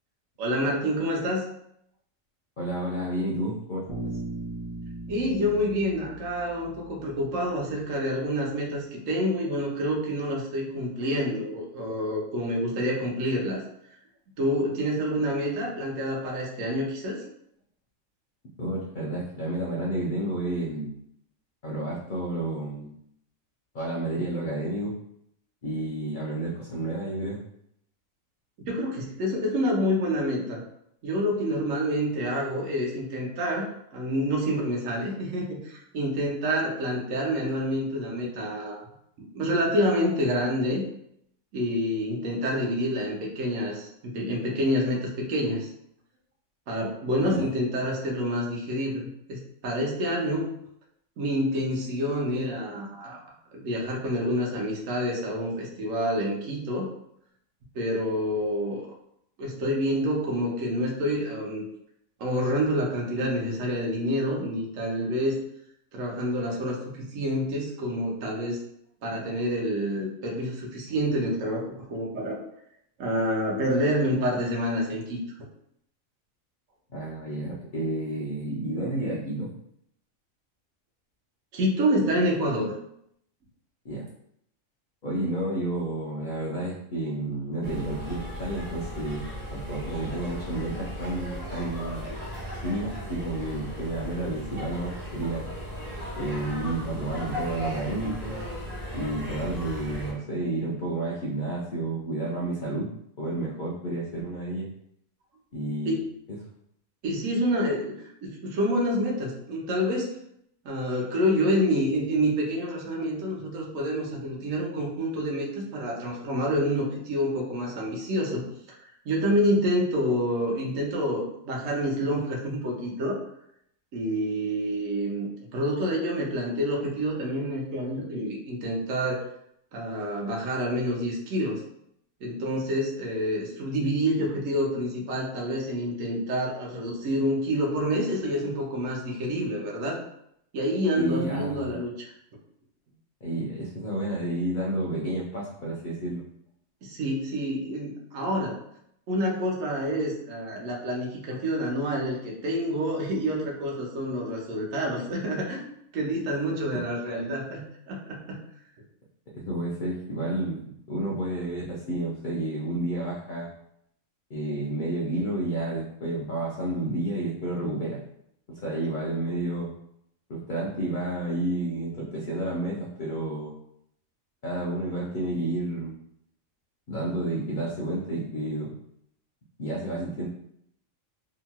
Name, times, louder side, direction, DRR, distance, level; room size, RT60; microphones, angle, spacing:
voice 1, 0.4-1.5 5.1-13.6 14.4-17.2 28.7-30.6 31.0-38.8 39.2-40.8 41.5-45.7 46.7-50.5 51.2-53.2 53.5-56.9 57.7-58.8 59.4-61.6 62.2-65.4 65.9-68.6 69.0-72.4 73.0-75.2 81.5-82.7 105.9-106.0 107.0-110.1 110.6-123.2 123.9-129.2 129.7-131.6 132.2-140.0 140.5-142.1 146.8-148.6 149.1-155.6 155.9-158.4, equal, 75° right, -2 dB, 1.1 m, -28 dB
voice 2, 2.6-3.9 18.6-20.9 21.6-22.9 23.7-24.9 25.6-27.4 47.2-47.5 76.9-79.5 83.8-84.0 85.0-92.1 92.6-95.5 96.2-98.4 98.9-102.9 103.2-104.7 105.5-106.0 106.3-106.4 141.0-141.8 143.2-146.2 156.7-156.8 159.3-163.5 164.3-168.0 168.5-169.7 170.3-173.5 174.4-176.0 176.9-178.7 179.6-180.3, right 1 dB, 60° left, -4 dB, 0.5 m, -30 dB
Bass guitar, 3.9-7.9, right 2 dB, ahead, 0.5 m, -38 dB
sound 1, 87.6-100.1, equal, 35° right, 0.8 m, -36 dB
2.8 x 2.8 x 2.2 m, 0.74 s
omnidirectional pair, 1.4 m